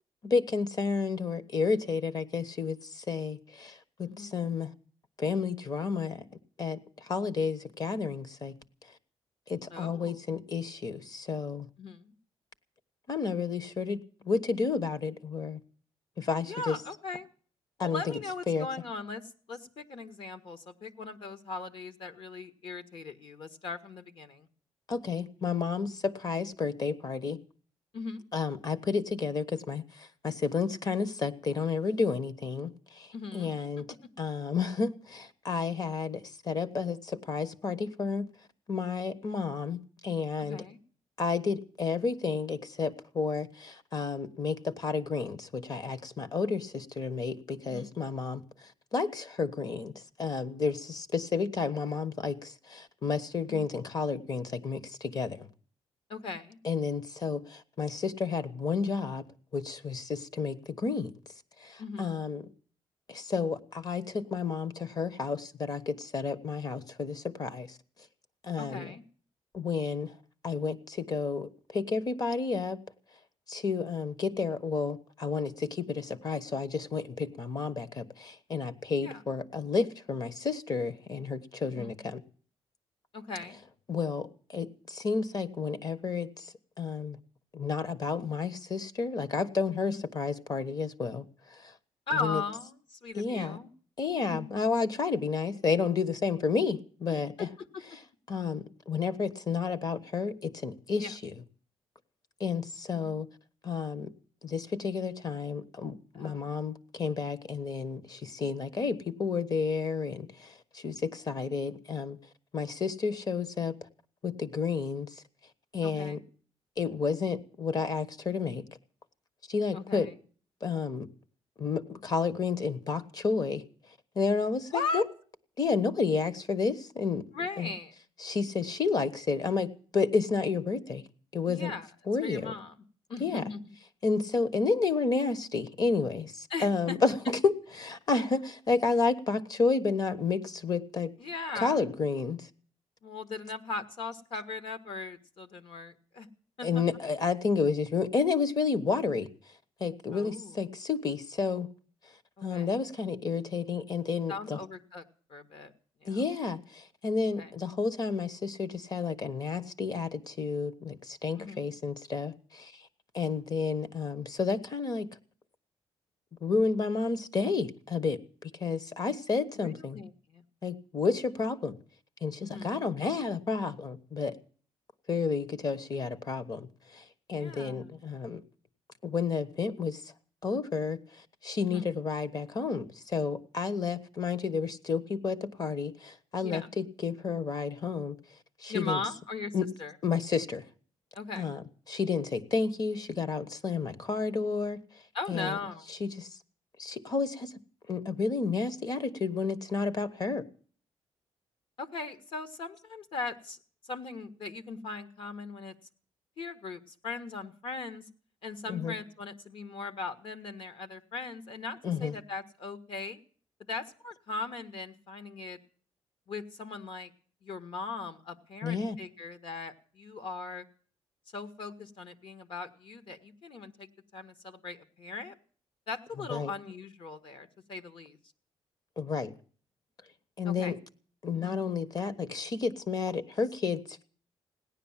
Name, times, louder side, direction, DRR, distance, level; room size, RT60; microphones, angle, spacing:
voice 1, 0.2-4.7 5.2-6.3 6.6-8.5 9.5-11.7 13.1-15.6 16.2-16.8 17.8-18.2 18.5-18.7 24.9-27.4 28.3-33.9 34.2-38.3 38.7-40.6 41.2-48.4 48.9-49.9 50.2-55.5 56.6-59.2 59.5-61.1 61.6-62.4 63.1-67.8 68.4-68.9 69.5-70.1 70.4-72.8 73.5-82.2 83.9-87.2 87.5-91.2 91.5-91.7 92.2-92.4 93.1-93.6 94.0-97.5 98.3-101.3 102.4-103.3 103.6-104.1 104.4-112.2 112.5-113.8 114.2-115.1 115.7-116.2 116.8-118.6 119.5-120.1 120.6-121.1 121.6-123.6 124.1-125.0 125.6-127.2 127.6-127.7 128.2-131.0 131.3-131.7 132.1-132.5 133.2-133.4 134.0-141.1 141.5-142.5 146.6-149.3 149.8-151.7 152.4-154.6 156.0-162.7 163.1-165.1 166.4-170.0 170.6-171.8 172.2-174.3 175.1-176.7 176.9-178.4 179.0-180.1 180.4-188.2 188.6-189.0 189.5-189.7 190.0-190.6 191.4-194.8 195.3-195.6 196.0-196.3 196.8-197.5 197.9-200.4 208.7-208.9 211.8-212.1 218.6-219.0 226.3-226.5 229.0-229.3 230.4-230.8 231.2-234.0, left 5 dB, 40° left, 13 dB, 1.3 m, -31 dB
voice 2, 4.1-4.4 9.7-10.2 11.8-12.1 16.4-17.3 17.8-24.5 27.9-28.2 33.1-33.5 40.4-40.8 47.7-47.9 53.5-53.6 56.1-56.6 61.8-62.2 68.6-69.0 79.0-79.2 81.7-82.0 83.1-83.6 89.8-90.0 92.1-93.7 94.2-94.5 97.1-97.5 97.7-97.8 101.0-101.1 103.0-103.1 106.1-106.5 115.8-116.2 119.7-120.1 124.7-125.0 127.3-127.9 131.5-131.9 132.2-132.8 133.1-133.6 136.5-137.0 141.2-141.8 143.0-146.3 146.6-146.8 150.1-150.6 152.4-152.7 154.3-155.0 155.3-155.7 156.0-156.3 157.4-157.5 161.4-161.7 169.5-170.4 172.4-172.8 177.4-177.9 181.6-181.9 186.4-186.7 188.7-189.9 191.2-191.5 195.1-195.9 201.8-203.6 203.8-205.8 206.4-208.1 208.4-213.2 213.7-215.6 216.3-217.1 217.4-220.7 221.3-225.3 225.9-228.2 230.5-230.7 231.3-231.6, left 4 dB, 60° left, 10 dB, 1.8 m, -39 dB
17.5 x 10.5 x 7.4 m, 0.43 s
wide cardioid pair, 145°, 10 cm